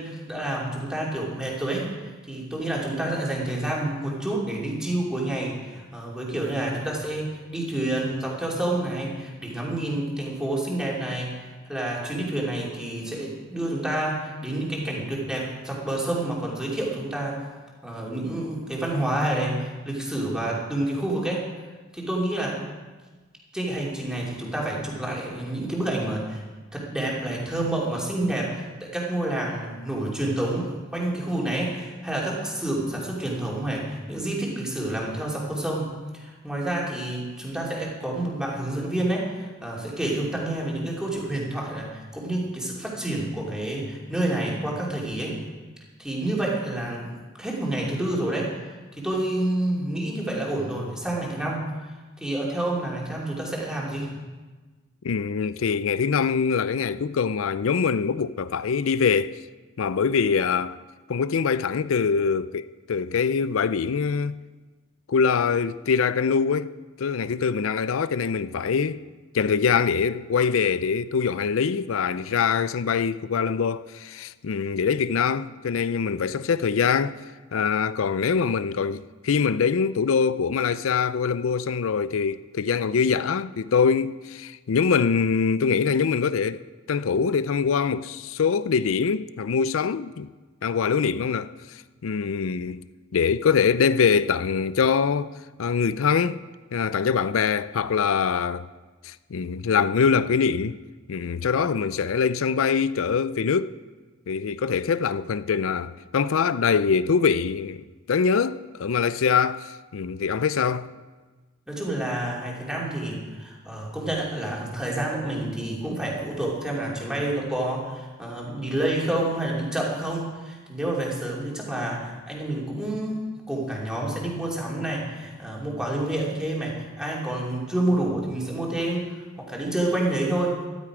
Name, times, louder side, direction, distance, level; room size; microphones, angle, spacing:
voice 1, 0.0-17.4 17.8-21.4 21.9-22.6 23.5-26.4 26.7-45.4 46.0-47.1 47.4-48.5 48.9-51.7 52.2-54.1 111.7-123.2 123.5-130.6, right 1 dB, 5° right, 2.7 m, -28 dB
voice 2, 55.0-59.4 59.8-60.8 61.1-64.4 65.1-66.7 67.0-69.0 69.3-77.2 77.5-90.3 90.6-92.9 93.1-95.3 95.6-96.4 96.7-98.7 99.0-100.8 101.1-103.7 104.3-110.9, left 6 dB, 75° left, 0.4 m, -24 dB
14.0 x 12.0 x 4.9 m
head